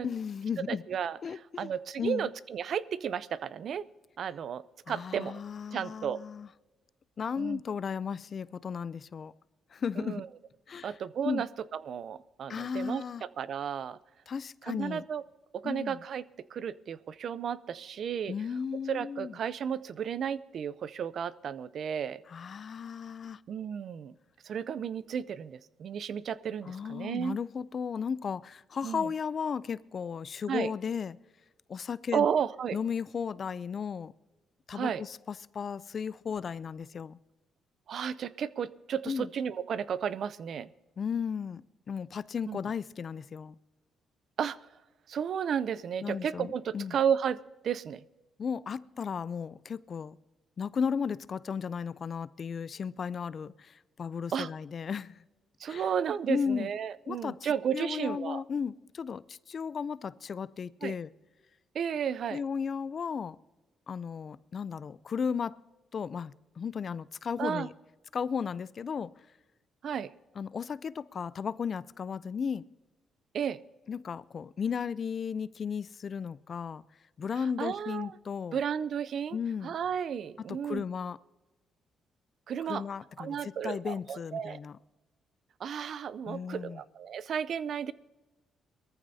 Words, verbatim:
人たちが、あの、次のうん。月に入ってきましたからね。あの、使っても、ちゃんと。ああ、なうん。んと羨ましいことなんでしょう。うん。あとボーうん。ナスとかも、あの、出ましああ、たから、確必かに。ずお金がうん。返ってくるっていう保証もあったうーし、おそらくん。会社も潰れないっていう保証があったのでああ。うん、それが身についてるんです。身に染みちゃってるんですかああ、なね。るほど。なんか母うん。親は結構酒はい。豪で、お酒ああ、はい。飲み放題の、タバコはい。スパスパ吸い放題なんですよ。ああ、じゃ、結構ちょっとそっうん。ちにもお金かかりますね。うーん、でもパチンコうん。大好きなんですよ。あ、そうなんですね。じゃ、なんですよ。結構ほんとうん。使う派ですね。もうあったら、もう結構なくなるまで使っちゃうんじゃないのかなっていう心配のあるバブル世あ、代で。そうなんですうん。ね。またうん、じゃあご自父親身ははうん、ちょっと父親がまた違っていはい。てええええ、はい。父親は、あの、なんだろう、車と、ま、ほんとにあの、使う方ああ。に使う方なんですけどはい。あの、お酒とかタバコには使わずにええ。なんかこう、身なりに気にするのか、ブランああ、ド品とブランド品？うん、はい。あとうん。車車、車って感じ、ああ、車も絶対ベンツみたいねな。ああ、うもう車もーん。ね、際限ないで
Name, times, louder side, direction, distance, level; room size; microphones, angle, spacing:
voice 1, 0.0-0.8 1.2-1.7 2.0-2.3 4.9-6.5 7.2-9.3 9.7-10.2 10.7-11.0 11.2-11.4 12.5-13.2 14.3-15.0 15.6-16.0 18.3-19.3 22.3-23.4 26.6-31.2 31.7-32.3 32.7-34.1 34.7-37.2 39.1-39.3 41.0-43.6 46.0-47.0 48.4-50.2 50.6-55.2 55.7-55.9 56.3-56.7 57.1-61.1 62.3-63.4 63.9-65.6 65.9-67.7 68.1-69.1 70.4-72.7 73.9-76.8 77.2-78.6 79.3-79.7 80.5-81.2 82.6-84.8 86.3-86.8, left 6 dB, 45° left, 0.4 m, -35 dB
voice 2, 0.7-3.8 4.2-5.4 5.7-6.2 7.4-7.6 10.0-10.3 10.8-14.0 14.6-15.2 15.5-16.2 16.5-18.3 18.9-22.2 23.5-24.2 24.4-27.4 28.8-29.1 30.5-30.7 32.1-32.8 34.7-35.0 37.9-40.7 42.5-42.6 44.4-44.7 45.1-48.0 54.3-54.5 55.6-58.4 60.8-61.0 61.7-62.4 67.4-67.7 69.8-70.1 73.3-73.6 77.6-78.1 78.5-79.4 79.6-80.8 82.5-82.8 83.2-84.6 85.6-87.9, right 8 dB, 60° right, 0.5 m, -33 dB
22.0 x 14.0 x 2.7 m
cardioid pair, 90°, 0 cm